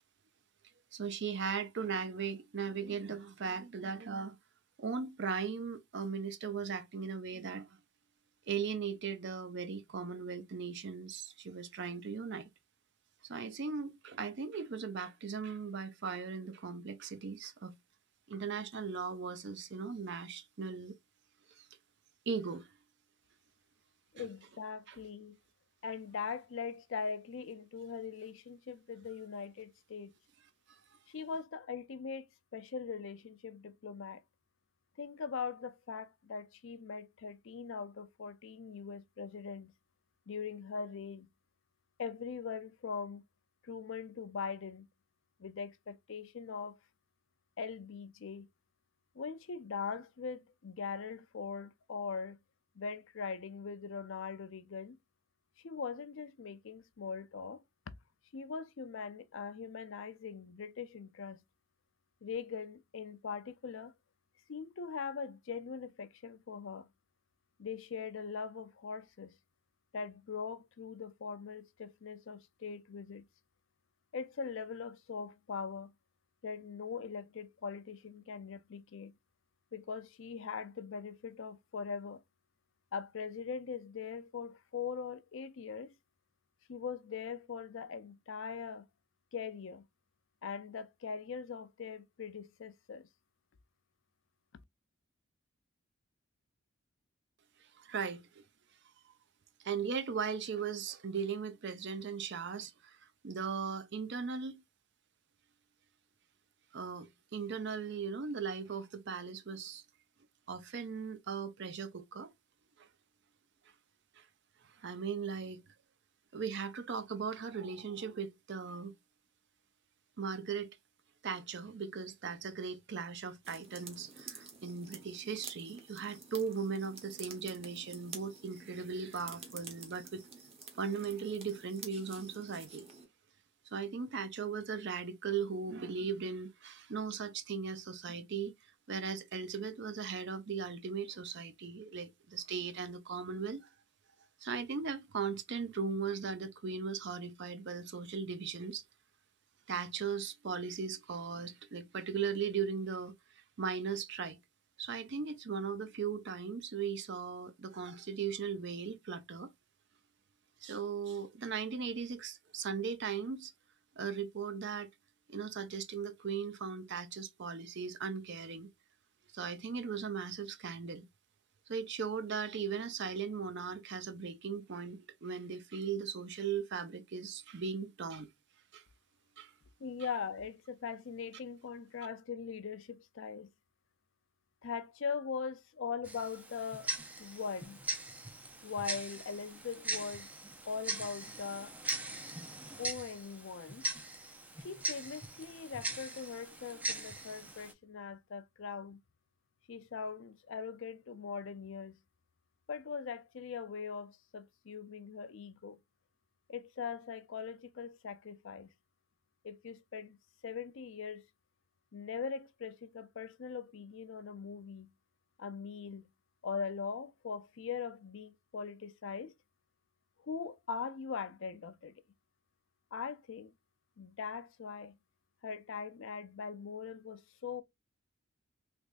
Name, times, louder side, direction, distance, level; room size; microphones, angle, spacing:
voice 1, 0.9-4.4 4.8-7.8 8.5-12.5 13.2-17.7 18.3-20.9 21.6-21.7 22.3-22.7 24.2-24.3 24.9-25.0 97.8-98.4 99.6-103.0 103.2-104.6 106.7-109.8 110.5-112.3 112.8-112.9 114.2-114.3 114.8-115.6 116.3-118.9 120.2-120.8 121.2-130.2 130.8-132.9 133.7-138.5 138.9-143.7 144.4-148.8 149.7-153.1 153.6-154.4 154.8-159.5 160.6-163.5 164.0-164.9 165.3-168.7 169.3-171.0 171.7-178.3 178.7-178.8 179.4-179.5, right 6 dB, 55° right, 0.5 m, -38 dB
voice 2, 24.1-25.4 25.8-30.1 31.1-32.3 32.5-34.2 35.0-39.7 40.3-41.3 42.0-43.2 43.6-44.9 45.4-46.8 47.6-48.5 49.2-52.4 52.8-55.0 55.6-57.6 58.3-61.4 62.2-63.9 64.5-66.9 67.6-69.4 69.9-73.2 74.1-75.9 76.4-79.1 79.7-82.2 82.9-85.9 86.7-88.9 89.3-89.8 90.4-93.1 179.8-183.5 184.6-186.9 187.2-187.8 188.6-190.3 190.7-191.7 192.8-193.9 194.6-199.0 199.7-202.0 202.7-205.8 206.5-208.7 209.4-210.2 210.4-211.3 211.9-214.9 215.4-216.1 216.4-219.3 220.2-221.9 222.9-223.5 224.0-224.9 225.4-227.6, left 6 dB, 60° left, 0.4 m, -41 dB
sound 1, 123.4-133.1, right 5 dB, 30° right, 0.9 m, -50 dB
Tick-tock, 186.0-197.7, right 2 dB, 5° right, 0.4 m, -41 dB
3.4 x 3.1 x 2.4 m
head